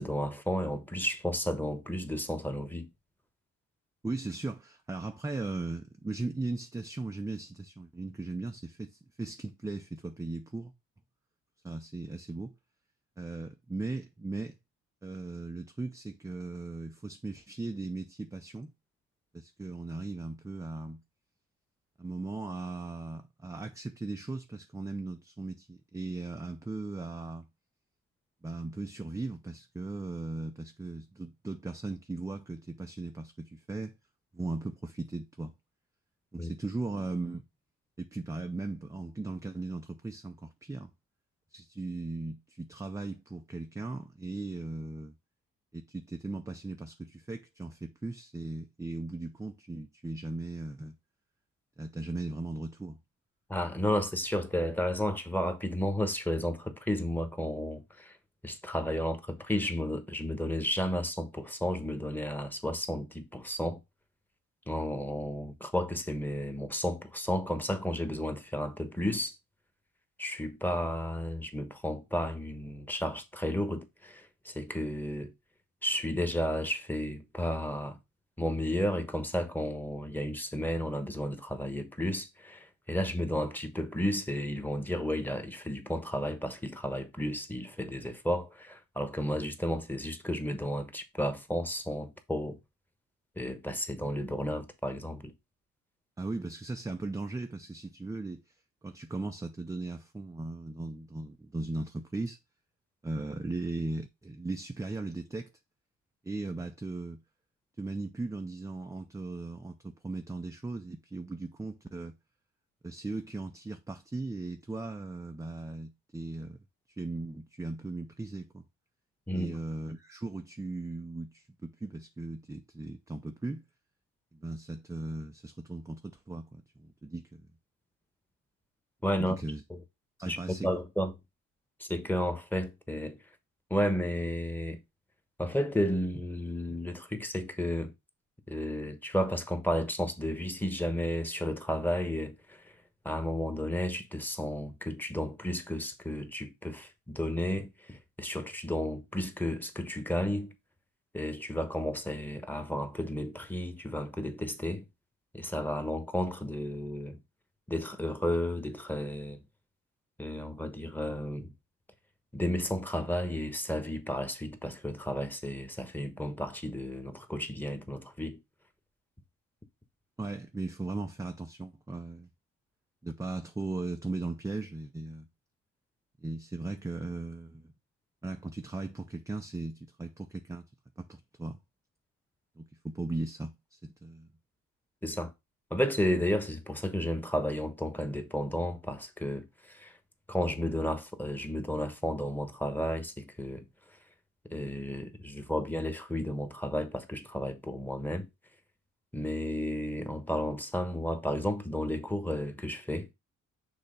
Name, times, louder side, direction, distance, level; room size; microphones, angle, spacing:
voice 1, 0.0-2.9 36.4-36.5 53.5-58.2 58.4-63.8 64.7-69.3 70.2-75.3 75.8-78.0 78.4-92.6 93.4-95.3 119.3-119.6 129.0-129.4 129.7-129.8 130.3-131.1 131.8-133.2 133.7-134.8 135.4-137.9 138.5-142.7 143.0-150.5 151.1-154.9 155.3-157.2 157.7-159.4 160.2-161.5 162.3-168.4 185.0-185.3 185.7-190.0 190.3-193.7 194.4-198.3 199.1-203.1, equal, 5° left, 1.2 m, -32 dB
voice 2, 4.0-10.7 11.6-12.5 13.2-14.6 15.0-18.7 19.3-21.0 22.0-27.5 28.4-33.9 34.3-35.5 36.3-37.5 38.0-40.9 41.5-45.1 45.7-51.0 51.8-53.0 96.2-98.4 98.8-102.4 103.0-105.5 106.2-107.2 107.8-112.2 112.8-116.6 117.0-118.6 119.3-123.6 124.3-127.5 129.2-129.6 130.2-130.7 170.2-172.3 173.0-175.3 176.2-177.7 178.2-180.7 181.0-181.6 182.6-184.3, right 2 dB, 10° right, 0.5 m, -38 dB
6.6 x 2.9 x 5.2 m
cardioid pair, 90°, 30 cm